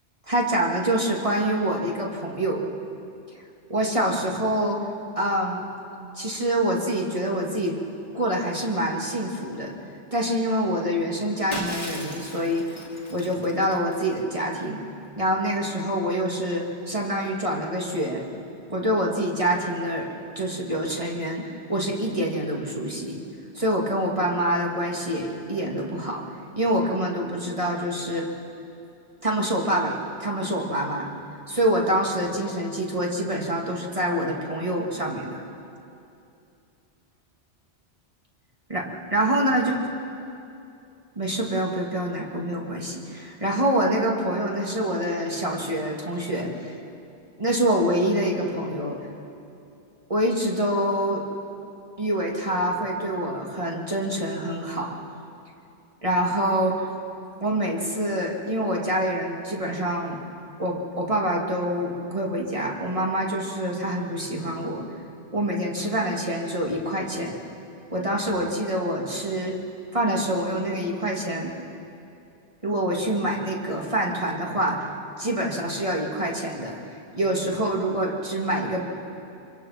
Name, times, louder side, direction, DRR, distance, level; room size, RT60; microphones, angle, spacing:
voice 1, 0.3-2.6 3.7-4.8 5.2-5.7 6.2-7.7 8.1-9.7 10.1-12.6 13.1-14.8 15.2-18.2 18.7-20.1 20.4-23.2 23.5-26.2 26.6-28.3 29.2-31.1 31.5-35.4 38.7-38.9 39.1-39.7 41.2-46.8 47.4-49.0 50.1-51.2 52.0-55.0 56.0-56.9 57.4-60.2 60.6-64.8 65.3-67.4 67.9-69.6 69.9-71.5 72.6-74.9 75.2-76.8 77.1-78.9, right 1 dB, 30° right, -2 dB, 2.6 m, -26 dB
Shatter, 11.5-14.2, left 1 dB, 25° left, 2.3 m, -37 dB
25.0 x 24.5 x 5.9 m, 2.6 s
omnidirectional pair, 1.1 m